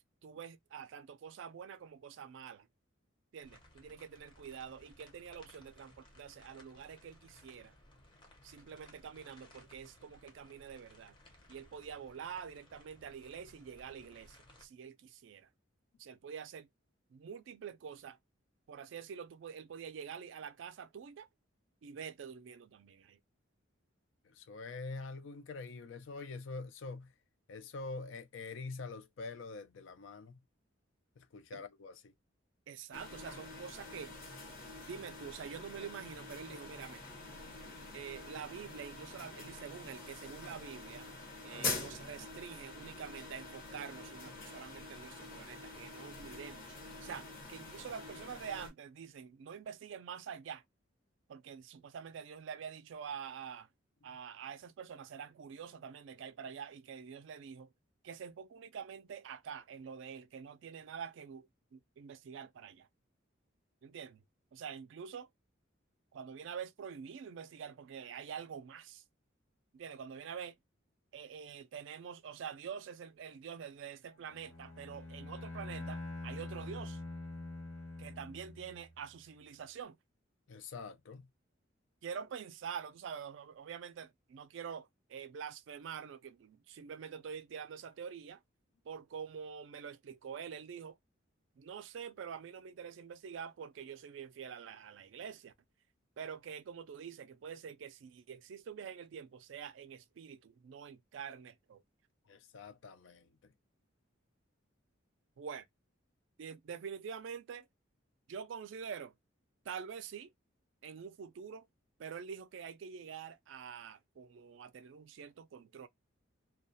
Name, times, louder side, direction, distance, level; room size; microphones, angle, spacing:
voice 1, 0.2-2.7 3.3-7.7 8.4-11.2 11.5-15.5 16.0-16.7 17.1-18.2 18.7-21.3 21.8-23.2 31.5-31.6 32.7-34.1 34.9-37.0 37.9-41.1 41.4-50.6 51.3-53.7 54.0-57.7 58.0-62.9 63.8-64.2 64.5-65.3 66.1-69.0 69.7-70.6 71.1-77.0 78.0-80.0 82.0-88.4 88.8-91.0 91.6-95.5 96.2-101.8 105.4-105.7 106.4-107.7 108.3-109.1 109.6-110.3 110.8-111.7 112.0-115.9, right 7 dB, 65° right, 0.3 m, -46 dB
sound 1, 3.4-14.7, left 1 dB, 25° left, 0.7 m, -61 dB
voice 2, 24.3-27.1 27.5-30.4 31.2-32.1 80.5-81.3 102.3-103.3, left 3 dB, 70° left, 0.4 m, -45 dB
sound 2, 32.9-48.7, left 3 dB, 50° left, 0.9 m, -45 dB
Bowed string instrument, 74.2-79.0, left 2 dB, 85° left, 0.9 m, -45 dB
2.3 x 2.2 x 2.6 m
head